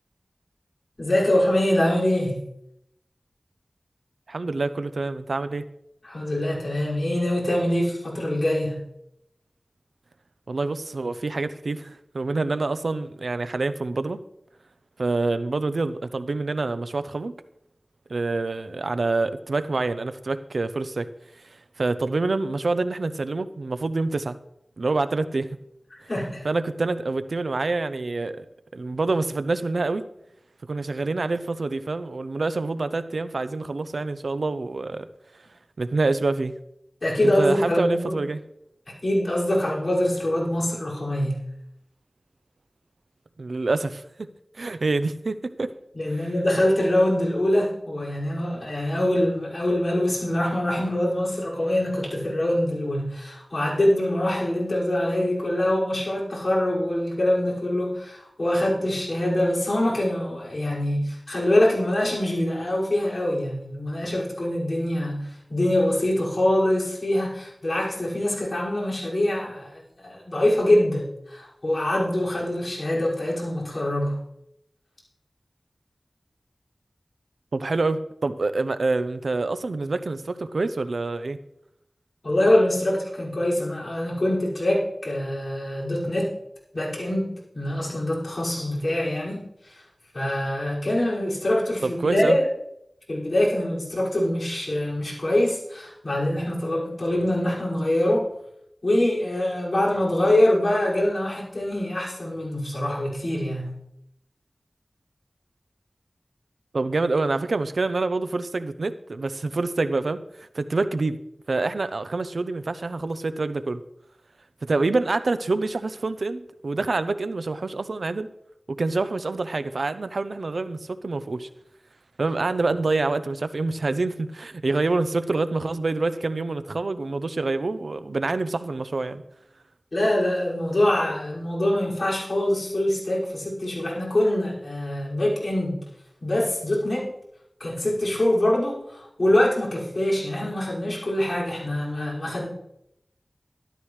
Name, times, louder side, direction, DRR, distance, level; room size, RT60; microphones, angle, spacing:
voice 1, 1.0-2.4 6.0-8.8 26.1-26.4 37.0-38.2 39.0-41.4 44.6-44.7 45.9-74.2 82.2-86.3 86.7-89.8 90.1-92.5 93.1-98.3 98.8-103.8 129.9-135.8 136.2-137.1 137.6-142.5, left 1 dB, 55° left, -6 dB, 5.5 m, -24 dB
voice 2, 4.3-5.6 10.5-14.2 15.0-17.4 18.1-21.1 21.8-24.4 24.8-25.6 26.4-28.4 28.7-30.0 30.6-35.1 35.8-36.5 37.2-38.4 43.4-44.3 44.5-45.7 46.2-46.3 77.5-81.4 91.8-92.4 106.7-111.2 111.5-113.8 114.6-118.3 118.7-121.5 122.2-129.2, right 3 dB, 85° right, 12 dB, 0.6 m, -26 dB
13.0 x 12.5 x 3.2 m, 0.80 s
wide cardioid pair, 55°, 0 cm